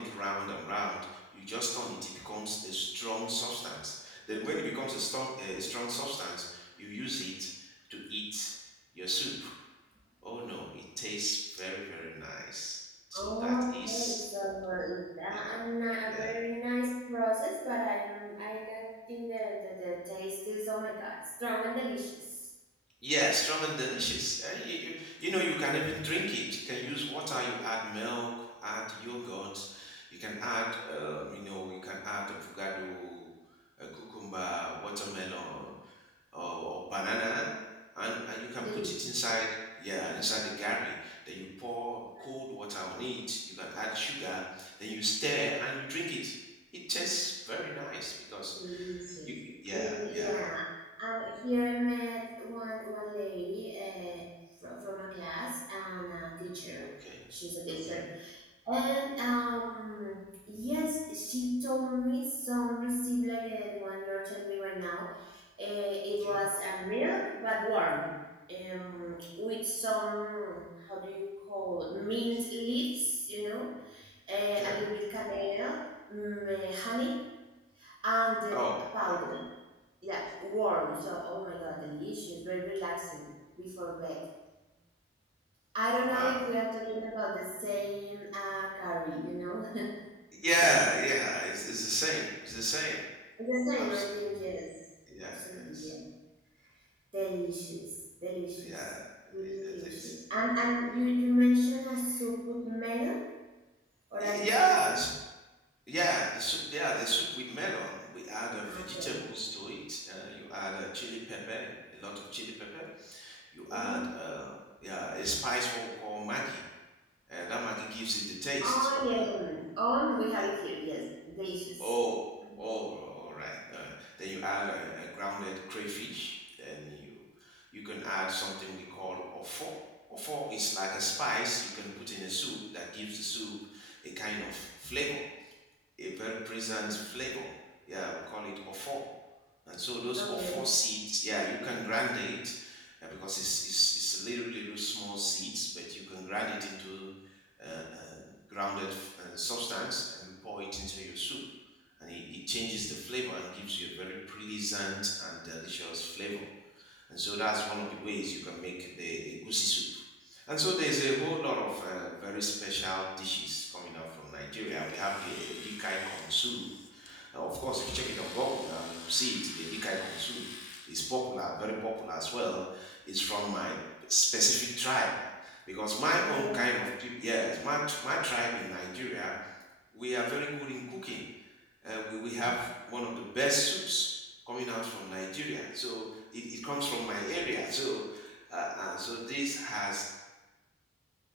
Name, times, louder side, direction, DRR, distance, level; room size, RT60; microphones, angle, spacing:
voice 1, 0.0-8.5 8.9-9.5 10.2-12.8 13.1-14.2 15.3-15.7 16.1-16.3 23.0-33.3 33.8-36.0 36.3-37.6 38.0-39.5 39.8-46.4 46.9-49.4 49.6-50.4 56.8-57.2 57.7-58.1 66.2-66.4 74.5-74.8 78.5-79.2 86.1-86.3 90.4-93.0 93.8-94.1 95.1-95.9 98.6-99.1 99.4-100.1 102.1-102.2 104.2-105.1 105.9-114.6 114.8-116.6 117.3-119.2 120.4-120.5 121.8-122.2 122.6-129.8 130.1-135.3 136.0-137.5 137.9-139.1 139.7-147.1 147.6-151.4 152.0-156.4 156.8-166.6 166.9-173.7 174.1-179.3 179.9-181.2 181.8-184.1 184.5-190.0, right 1 dB, 5° left, -5 dB, 0.9 m, -35 dB
voice 2, 13.1-22.2 38.6-39.0 42.2-42.3 48.5-49.4 49.7-50.7 51.0-54.3 54.6-56.9 57.3-60.2 60.5-68.2 68.5-75.8 76.1-77.2 77.8-78.6 78.9-79.5 80.0-84.2 85.7-90.0 93.4-94.7 95.2-96.1 97.1-97.9 98.2-98.8 99.3-103.3 104.1-105.0 108.6-109.2 113.7-114.1 118.6-121.8 136.7-136.9 140.2-140.6 176.2-176.5 182.4-182.5, equal, 30° right, -5 dB, 0.7 m, -34 dB
Domestic sounds home sounds, 164.6-171.0, left 4 dB, 45° left, 0.4 m, -46 dB
6.7 x 2.7 x 2.6 m, 1.1 s
head